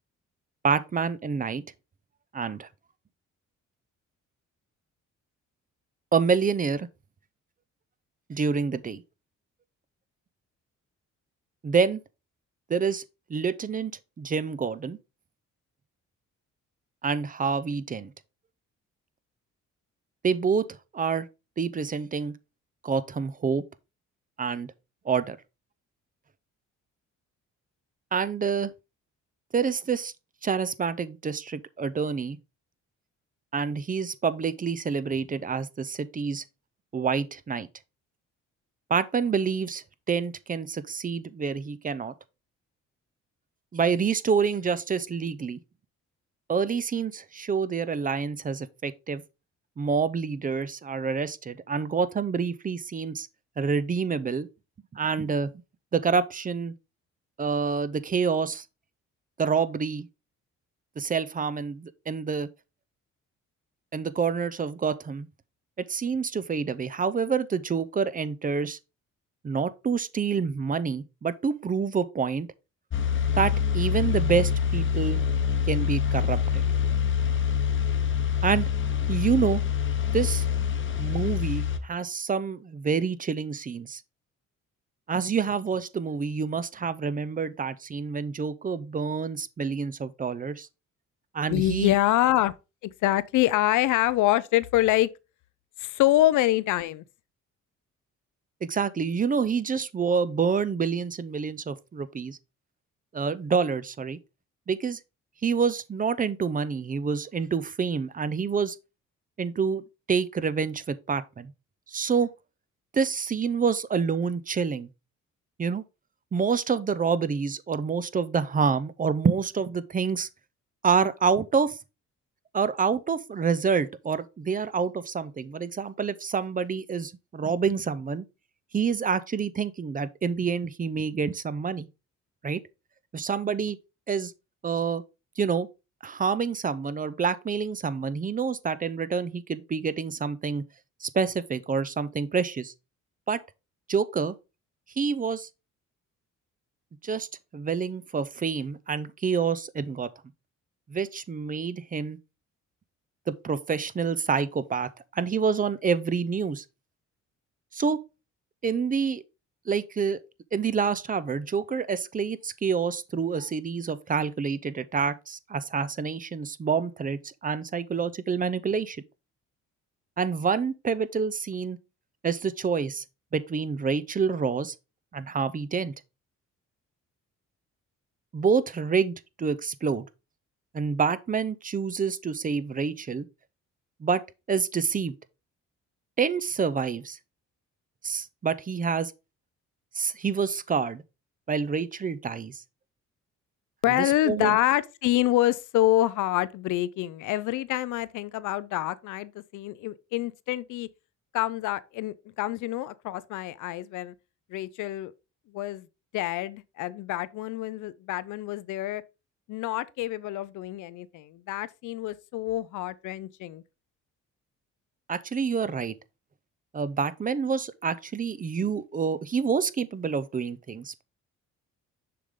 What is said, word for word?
Batman in night, and a millionaire during the day. Then there is Lieutenant Jim Gordon and Harvey Dent. They both are representing Gotham hope and order. And uh, there is this charismatic district attorney, and he is publicly celebrated as the city's White Knight. Batman believes Dent can succeed where he cannot by restoring justice legally. Early scenes show their alliance as effective. Mob leaders are arrested, and Gotham briefly seems redeemable. And uh, the corruption, uh, the chaos, the robbery, the self harm in, th- in the in the corners of Gotham, it seems to fade away. However, the Joker enters not to steal money, but to prove a point that even the best people can be corrupted. And you know, this movie has some very chilling scenes. As you have watched the movie, you must have remembered that scene when Joker burns millions of dollars and he Yeah, exactly. I have watched it for like so many times. exactly, you know, he just wa- burned billions and millions of rupees, uh, dollars, sorry, because he was not into money, he was into fame and he was into take revenge with Batman. So this scene was alone chilling. You know, most of the robberies or most of the harm or most of the things are out of are out of result, or they are out of something. For example, if somebody is robbing someone, he is actually thinking that in the end he may get some money, right? If somebody is uh you know harming someone or blackmailing someone, he knows that in return he could be getting something specific or something precious. But Joker, he was just willing for fame and chaos in Gotham, which made him the professional psychopath, and he was on every news. So, in the like uh, in the last hour, Joker escalates chaos through a series of calculated attacks, assassinations, bomb threats, and psychological manipulation. And one pivotal scene is the choice between Rachel Ross and Harvey Dent, both rigged to explode. And Batman chooses to save Rachel but is deceived. Dent survives, s- but he has he was scarred while Rachel dies. And this Well, moment, that scene was so heartbreaking. Every time I think about Dark Knight, the scene i- instantly comes out in comes, you know, across my eyes when Rachel was dead and Batman was Batman was there, not capable of doing anything. That scene was so heart wrenching. actually, you are right. Uh, Batman was actually you. Uh, he was capable of doing things,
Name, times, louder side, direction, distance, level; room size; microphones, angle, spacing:
voice 1, 0.6-1.6 2.3-2.7 6.1-6.9 8.3-9.0 11.6-12.0 12.7-13.0 13.3-15.0 17.0-18.1 20.2-20.7 20.9-21.3 21.6-22.3 22.8-23.6 24.4-24.7 25.1-25.4 28.1-28.7 29.5-30.1 30.4-32.4 33.5-36.4 36.9-37.7 38.9-42.1 43.7-45.6 46.5-49.2 49.8-53.3 53.6-54.5 54.9-55.5 55.9-56.7 57.4-58.6 59.4-60.1 61.0-62.5 63.9-65.3 65.8-68.8 69.4-72.5 73.4-75.2 75.7-76.6 78.4-78.7 79.1-79.6 80.1-80.5 80.9-84.0 85.1-90.7 91.3-91.9 98.6-102.4 103.1-104.2 104.7-105.0 105.4-108.8 109.4-111.5 111.9-112.3 112.9-114.9 115.6-115.8 116.3-120.3 120.8-121.8 122.5-128.2 128.7-131.9 132.4-132.6 133.1-133.8 134.1-134.3 134.6-135.0 135.4-135.7 136.0-140.6 141.0-142.7 143.3-143.4 143.9-144.4 145.0-145.5 147.0-147.3 147.5-150.1 150.9-152.2 153.3-156.6 157.7-158.0 158.6-159.2 159.7-160.2 160.5-169.0 170.2-171.8 172.2-173.0 173.3-174.7 175.1-175.9 178.3-180.1 180.7-183.3 184.0-184.2 184.5-185.1 186.2-187.2 188.0-189.1 190.0-191.0 191.5-192.6 194.0-194.6 215.1-215.9 216.7-221.0, right 6 dB, 30° right, 0.6 m, -27 dB
sound 1, 72.9-81.8, left 7 dB, 40° left, 0.9 m, -25 dB
voice 2, 91.5-92.5 92.8-95.1 95.8-97.0 193.8-200.9 201.3-204.1 204.5-205.1 205.5-205.9 206.1-209.0 209.5-213.6, left 15 dB, 80° left, 0.6 m, -26 dB
6.8 x 5.0 x 3.7 m
cardioid pair, 90°, 30 cm